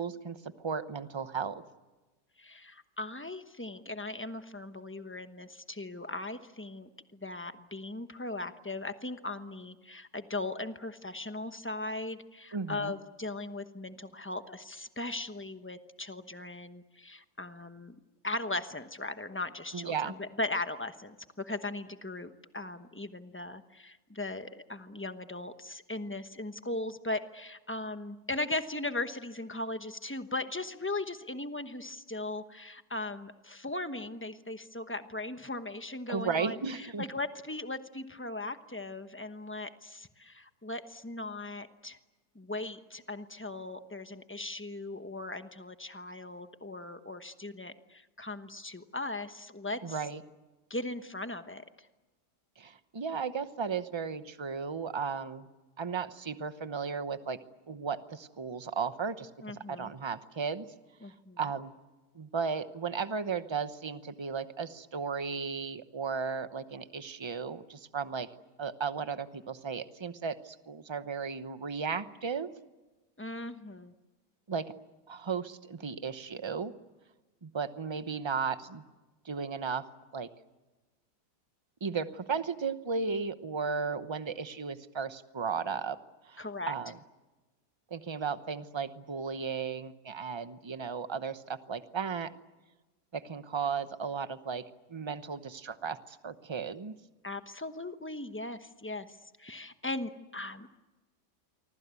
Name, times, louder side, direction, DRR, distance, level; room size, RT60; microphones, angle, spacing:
voice 1, 0.0-1.6 12.5-12.9 19.7-20.1 36.1-37.0 49.8-50.2 52.6-55.5 55.8-57.4 57.7-60.7 61.0-61.7 62.1-68.3 68.6-72.5 74.5-74.7 75.1-76.7 77.4-78.8 79.2-79.9 80.1-80.3 81.8-86.0 86.3-87.0 87.9-92.3 93.1-94.6 94.9-96.9, right 5 dB, 25° right, 11 dB, 0.6 m, -35 dB
voice 2, 2.4-17.9 18.2-42.0 42.3-50.0 50.7-51.6 59.4-59.9 61.0-61.4 73.2-73.9 86.4-86.7 97.2-99.1 99.4-100.7, left 2 dB, 10° left, 9 dB, 0.8 m, -38 dB
27.5 x 25.0 x 8.3 m, 1.2 s
omnidirectional pair, 1.8 m